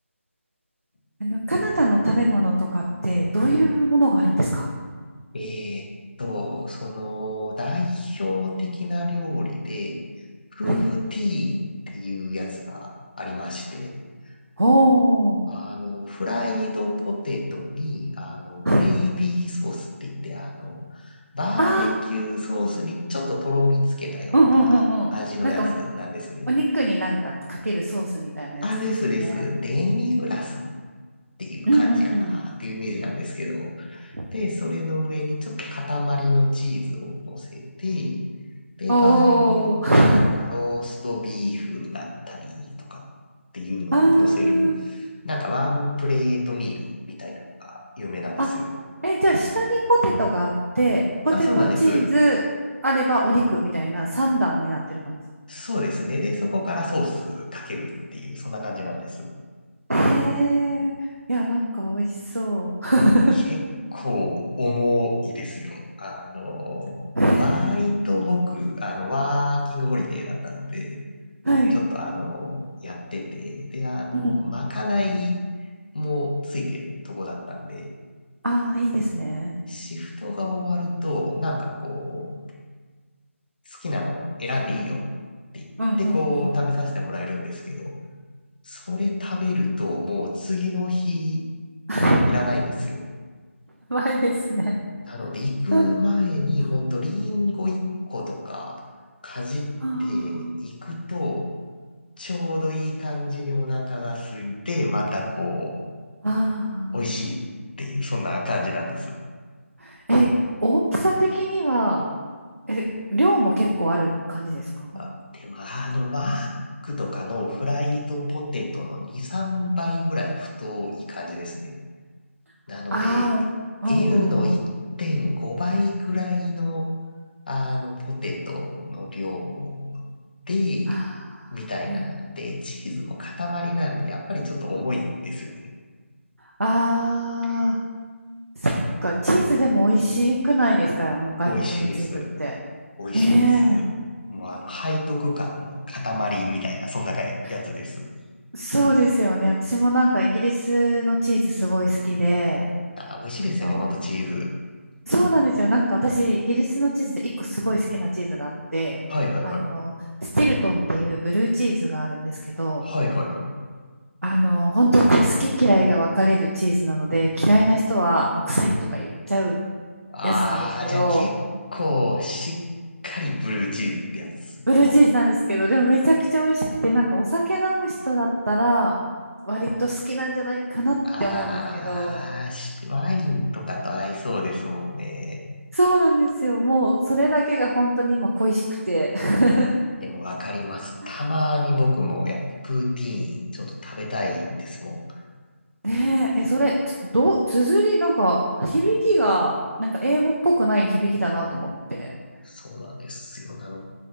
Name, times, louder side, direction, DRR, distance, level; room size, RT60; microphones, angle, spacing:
voice 1, 1.2-4.6 10.6-10.8 14.6-15.4 18.6-18.8 21.6-21.9 24.3-25.1 25.4-25.7 26.5-28.7 29.2-29.4 31.7-32.3 34.2-34.3 38.9-40.2 43.9-44.8 48.4-48.5 49.0-52.4 52.8-55.2 59.9-60.9 61.3-63.4 67.2-67.8 71.4-71.8 74.1-74.6 78.4-79.6 85.8-86.5 91.9-92.2 93.9-94.7 95.7-95.9 99.8-100.5 106.2-107.1 109.8-110.3 110.6-112.1 112.7-112.8 113.1-115.0 122.9-123.4 123.8-124.6 130.9-131.0 131.9-132.0 136.6-137.8 138.6-142.1 142.4-142.5 143.1-143.8 148.5-152.7 153.4-153.9 155.1-157.1 157.4-159.0 159.4-159.9 160.3-162.8 164.2-169.6 170.2-171.3 174.7-179.0 179.5-182.2 185.7-189.7 195.8-196.7 197.1-201.7 202.0-202.1, right 1 dB, 90° right, -2 dB, 0.4 m, -21 dB
voice 2, 5.3-5.8 6.2-10.0 10.5-13.9 14.3-14.4 15.5-24.5 25.1-26.5 28.6-30.8 31.4-38.2 38.8-43.0 43.5-48.7 51.3-52.1 55.5-59.3 63.3-63.6 63.9-67.1 67.4-71.0 71.7-75.4 75.9-77.9 79.7-82.4 83.7-85.1 85.5-85.7 86.0-87.9 88.6-91.4 92.0-93.1 95.1-97.8 98.1-98.8 99.2-99.7 100.0-101.5 102.2-105.7 106.9-107.4 107.8-109.2 115.0-116.5 116.8-121.7 122.7-123.3 123.9-124.6 125.0-126.9 127.5-130.1 130.5-131.0 131.5-135.7 137.5-137.6 141.4-142.3 143.0-143.9 144.3-148.1 153.0-154.5 159.1-159.7 162.8-163.5 170.1-171.3 171.7-172.6 173.0-175.0 181.0-185.5 190.0-195.0 202.4-203.8, left 2 dB, 40° left, 0 dB, 0.4 m, -28 dB
4.0 x 2.6 x 2.5 m, 1.5 s
figure-of-eight pair, 160°, 7 cm